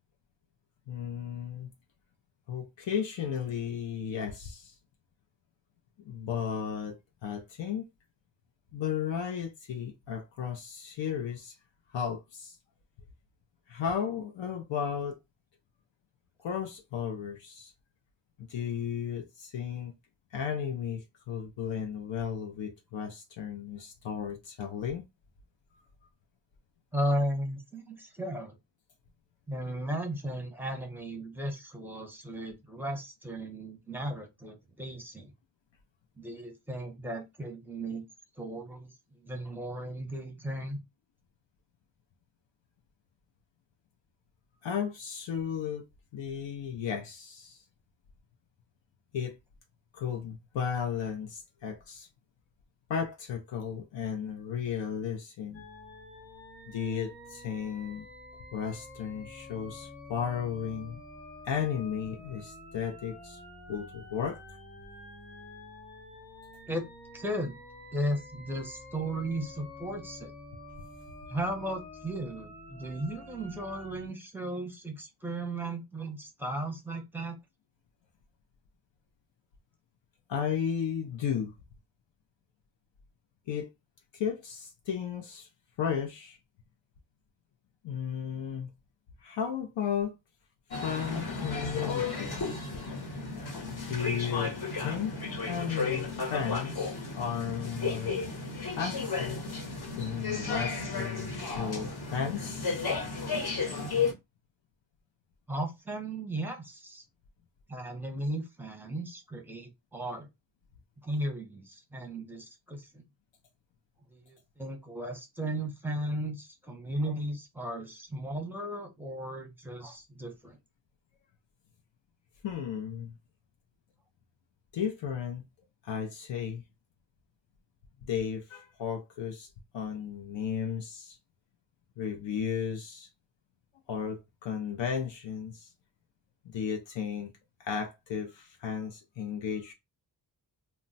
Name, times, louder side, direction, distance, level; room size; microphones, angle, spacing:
voice 1, 0.9-1.7 2.5-4.7 6.0-7.8 8.7-11.6 11.9-12.6 13.7-15.2 16.4-17.7 18.4-19.9 20.3-25.0 25.7-25.8 44.6-45.9 46.1-47.6 49.1-49.4 49.9-52.1 52.9-55.6 56.7-58.1 58.5-61.0 61.4-63.4 63.7-64.6 80.3-81.5 83.5-83.7 84.1-85.5 85.8-86.4 87.8-88.7 89.2-90.1 90.8-92.7 93.7-98.1 98.8-99.4 99.9-102.9 122.4-123.1 124.7-125.4 125.8-126.6 128.0-129.5 129.7-131.2 132.0-133.1 133.9-135.7 136.4-137.3 137.6-139.7, left 7 dB, 80° left, 0.6 m, -34 dB
voice 2, 26.9-28.6 29.5-35.3 36.2-38.0 38.4-38.9 39.2-40.8 66.7-66.9 67.1-67.6 67.9-70.3 71.3-77.4 105.5-107.0 107.7-110.3 111.0-112.9 114.1-120.6, right 1 dB, 5° right, 0.7 m, -35 dB
sound 1, 55.5-74.1, left 2 dB, 20° left, 0.9 m, -48 dB
sound 2, 90.7-104.1, left 4 dB, 55° left, 0.9 m, -33 dB
2.2 x 2.1 x 3.8 m
wide cardioid pair, 120°, 44 cm